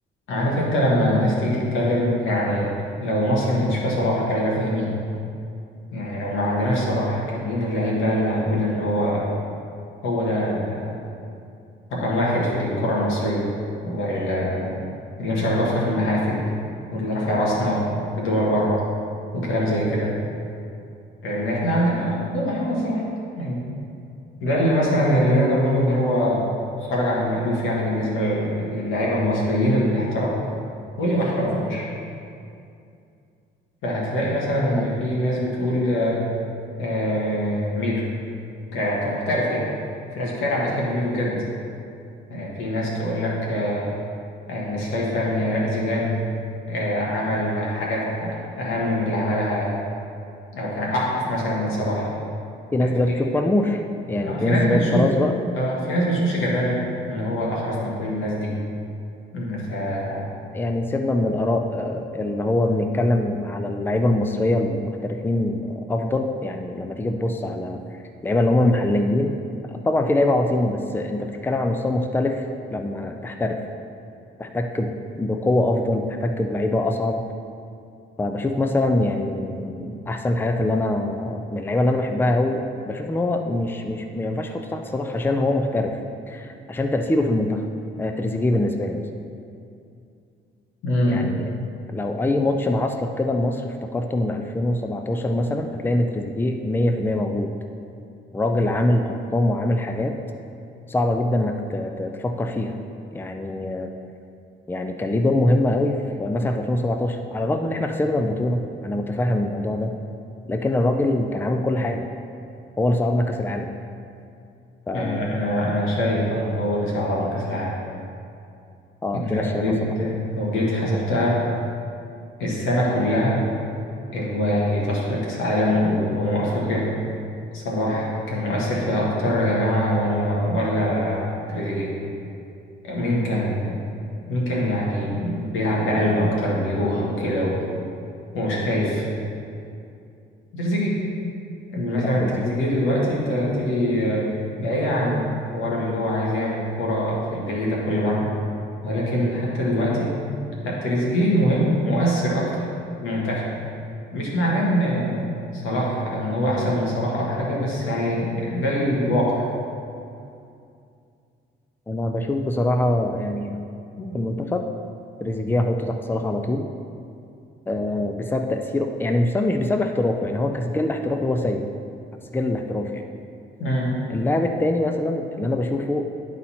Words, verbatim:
عارف انت لما الناس تيجي تتكلم، يعني لو مصر ما كانش فيها صلاح كان هيبقى فيها مين؟ يعني لو ما عندناش صلاح كان مين اللعيب بقى اللي هنقول ان هو هو ده ال- رقم واحد في الكرة المصرية، واللي مش هنوقفنا في المحافل، واللي رافع راسنا في دول بره وكلام زي كده. لأن إحنا عندنا هو محمد صلاح يعني. ده اللي مثلا اللي نقدر نقول إن هو خرج عن المألوف يعني بالنسبة لل- للاعيبة المصريين اللي احترفوا واللي ما احترفوش. فهتلاقي مثلا إن في ناس بتقول آه ميدو ك- كمحترف يعني. في ناس فعلا بتحب ميدو بجد. آه في ناس تقول لك آه إن شايفة إن زيدان آه عمل حاجات أهم من اللي عملها، أو كان أحرف مثلا من صلاح. في ناس دلوقتي في بتشوف مرموش، يعني آه في في ناس ناس بقت خلاص بتشوف بقى. آه في ناس بتشوف شيكابالا إن هو أحرف من كل الناس دي. م، ف يعني سيبنا من الآراء، آه، اللي هو بنتكلم على اللعيبة المصرية المحترفين أفضل. يعني لما تيجي تبص على اللعيبة اللي هم المحليين، آه، طبعا في لعيبة عظيمة، بس أنت بتتكلم على مستوى مختلف. لما تحترف تحتك بقوة أفضل، تحتك بلعيبة أصعب. فبشوف مثلا يعني من أحسن الحاجات اللي أنا من اللعيبة اللي أنا بحبها قوي، بشوف إن هو مش مش ما ينفعش تحطه تحت صلاح عشان هو محترف، عشان تأثيره في المنتخب. آه، تريزيجيه بالنسبة لي مثلا. م، يعني لو اي ماتش معاصلك كده لمصر افتكرته من ألفين وسبعتاشر مثلا، هتلاقي ان تريزيجيه مية في المية موجود. الراجل عامل ارقام وعامل حاجات صعبه جدا انك ت- ت- تفكر فيها. يعني يعني كان ليه دور مهم قوي في مثلا في ألفين وسبعتاشر، على الرغم ان احنا خسرنا البطوله. انا متفهم الموضوع ده، لكن الراجل كان عامل كل حاجه. هو اللي صعدنا كاس العالم. ف آه أنا أنا شايف آه هو اللي صعدنا كأس العالم. اه في أنت ناس لو شايفه جيت صلاح. لو جيت حسبتها السنة كلها، اللي هو يعني تصفيات كأس العالم وأمم أفريقيا، صلاح كان مؤثر فيها أكتر يا جماعة ولا ولا تريزيجيه؟ مين كان مين كان يعني بيلعب بقلب أكتر بروح وكده و- ومش خايف؟ تريزيجيه. إن مثلا صح. تريزيجيه دلوقتي أنت تيجي آه، بعيد عن حوار اللي هو عايز يعمل الكرة في البعيدة كل مرة، ولكن حتى دلوقتي لا، تريزيجيه مهم مؤثر أكتر في المنتخب. مش معناه إن صلاح إن هو أحسن من صلاح أو حاجة، بس يعني ده الواقع. انا بشوف بصراحه يعني في المنتخب تريزيجيه احطه تحت صلاح على طول. آه، بسبب تأثيره، يعني مش بسبب مش بسبب احترافه. يعني هو كسجل احترافي هو سيء، سجل الاحترافي يعني. مم. اللاعب التاني مثلا اللي انا بشوفه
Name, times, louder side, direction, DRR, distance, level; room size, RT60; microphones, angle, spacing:
voice 1, 0.3-2.7 3.0-4.9 5.9-9.3 10.0-10.9 11.9-13.5 13.8-14.8 15.2-16.5 16.9-18.8 19.3-20.1 21.2-23.1 23.4-23.6 24.4-26.4 26.8-30.4 31.0-31.9 33.8-36.3 36.8-38.0 38.7-39.7 40.1-41.3 42.3-43.9 44.5-46.2 46.7-49.8 50.5-52.1 52.8-52.9 54.2-55.1 55.6-58.5 59.3-60.3 90.8-91.2 114.9-117.8 119.1-121.4 122.4-123.4 124.1-126.9 127.5-131.9 132.8-133.8 134.3-137.6 138.3-139.1 140.5-141.0 141.7-148.3 148.8-150.2 150.6-152.6 153.0-153.4 154.1-159.5 164.0-164.1 173.6-174.0, equal, 90° left, -4 dB, 1.8 m, -23 dB
voice 2, 52.7-55.4 60.5-67.8 68.2-69.4 69.7-73.7 74.4-77.2 78.2-86.0 86.3-87.7 88.0-89.0 91.1-91.5 91.9-97.5 98.3-100.1 100.9-102.7 103.1-103.9 104.7-110.0 110.5-112.1 112.8-113.7 114.9-115.4 119.0-119.9 142.0-142.6 161.9-163.6 164.1-164.7 165.2-166.7 167.7-171.7 172.3-173.0 174.1-176.0, left 1 dB, 10° left, 5 dB, 0.5 m, -23 dB
11.0 x 4.2 x 4.3 m, 2.5 s
cardioid pair, 90°, 20 cm